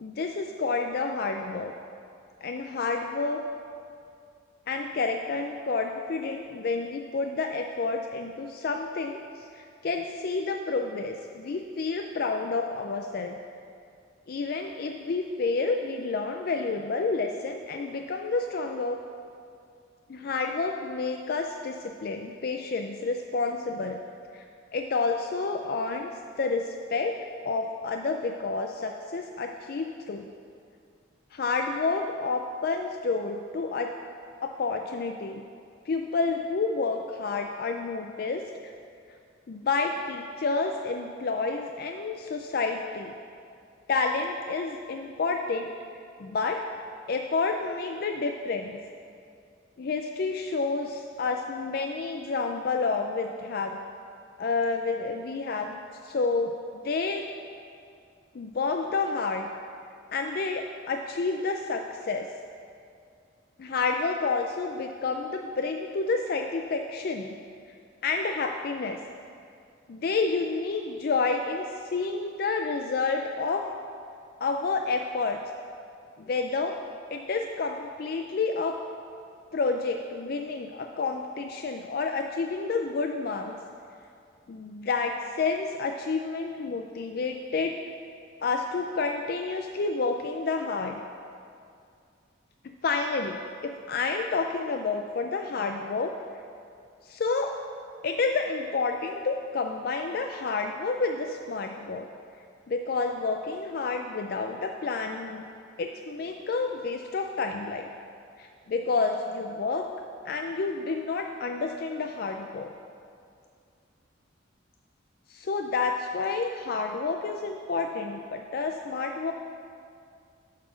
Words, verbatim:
This is called the hard work. And hard work and character and confident when we put the efforts into something can see the progress. We feel proud of ourselves. Even if we fail, we learn valuable lesson and become the stronger. Hard work make us disciplined, patient, responsible. It also earns the respect of other because success achieved through hard work opens door to a- opportunity. People who work hard are noticed by teachers, employees, and society. Talent is important, but effort make the difference. History shows us many example of with have uh, with, we have so they worked hard and they achieved the success. Hard work also become the bring to the satisfaction and happiness. They unique joy in seeing the result of our efforts, whether it is completely a project, winning a competition, or achieving the good marks. That sense achievement motivated us to continuously working the hard. Finally, if I am talking about for the hard work, so it is important to combine the hard work with the smart work because working hard without a plan it's make a waste of time like because you work and you did not understand the hard work. So that's why hard work is important, but the smart work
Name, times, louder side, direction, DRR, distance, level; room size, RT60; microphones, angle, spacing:
voice 1, 0.0-1.7 2.4-3.4 4.7-13.4 14.3-19.0 20.1-24.0 24.3-24.5 24.7-26.1 26.4-27.2 27.4-30.3 31.3-33.9 34.4-35.4 35.9-38.7 39.5-43.1 43.9-45.8 46.2-46.6 47.1-48.8 49.8-53.8 54.4-55.8 56.0-56.5 56.8-57.2 58.3-59.5 60.1-62.3 63.6-67.4 68.0-69.0 69.9-73.7 74.4-75.4 76.2-76.8 77.1-78.8 79.5-83.6 84.5-87.8 88.4-91.0 92.8-96.1 97.0-97.5 98.0-102.1 102.7-105.4 105.8-107.9 108.4-109.9 110.2-112.7 115.3-119.3, left 4 dB, 50° left, 4 dB, 0.4 m, -29 dB
8.3 x 6.2 x 6.1 m, 2.4 s
head